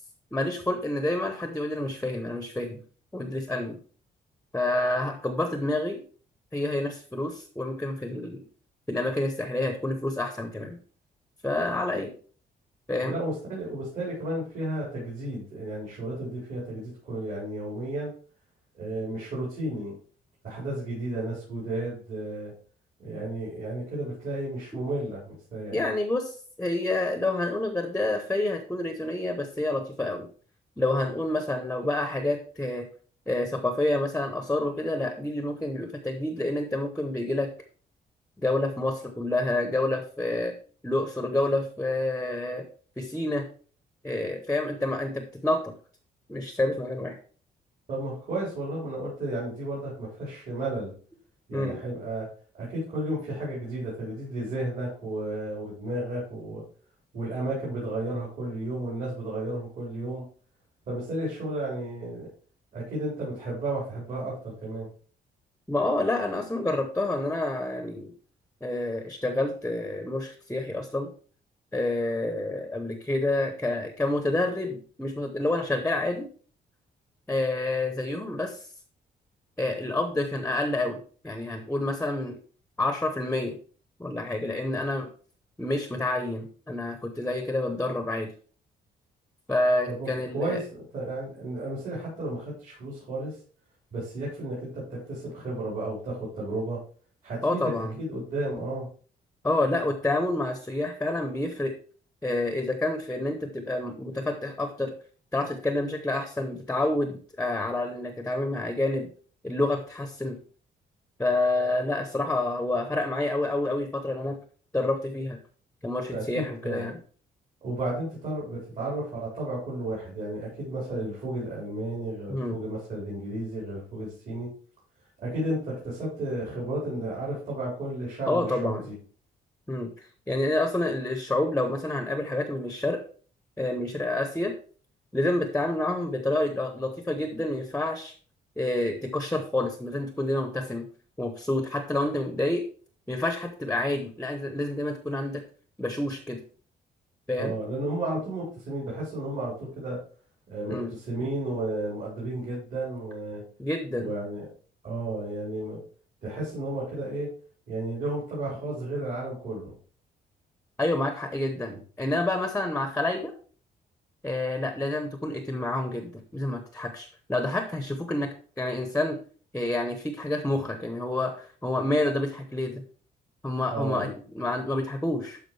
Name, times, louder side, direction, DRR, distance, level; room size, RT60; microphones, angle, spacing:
voice 1, 0.3-2.8 3.1-3.8 4.5-6.0 6.5-8.4 8.9-10.8 11.4-12.1 12.9-13.2 25.7-30.3 30.8-32.9 33.3-37.5 38.4-40.5 40.8-42.7 43.0-43.5 44.0-45.7 46.3-47.2 51.5-51.8 65.7-68.1 68.6-71.1 71.7-76.3 77.3-78.7 79.6-82.4 82.8-83.6 84.0-85.1 85.6-88.3 89.5-90.6 97.4-98.0 99.4-101.7 102.2-104.9 105.3-109.1 109.4-110.4 111.2-114.4 114.7-115.4 115.8-117.0 122.3-122.6 128.3-128.8 129.7-133.0 133.6-134.6 135.1-138.1 138.6-140.9 141.2-142.6 143.1-145.4 145.8-146.4 147.3-147.5 150.7-150.9 153.6-154.1 160.8-163.3 164.2-169.2 169.5-172.8 173.4-175.4, left 2 dB, 5° left, 6 dB, 0.8 m, -28 dB
voice 2, 13.0-18.1 18.7-19.9 20.4-22.5 23.0-25.8 47.9-50.9 51.5-52.3 52.6-56.6 57.1-60.3 60.9-62.3 62.7-64.9 89.9-93.3 93.9-96.8 97.2-98.9 116.1-116.9 117.6-124.5 125.2-128.9 147.4-150.0 150.5-153.4 154.0-154.4 154.8-155.8 156.2-157.3 157.7-159.7 173.7-174.1, right 1 dB, 55° right, -6 dB, 4.6 m, -33 dB
12.0 x 4.9 x 3.3 m, 0.42 s
cardioid pair, 150°, 17 cm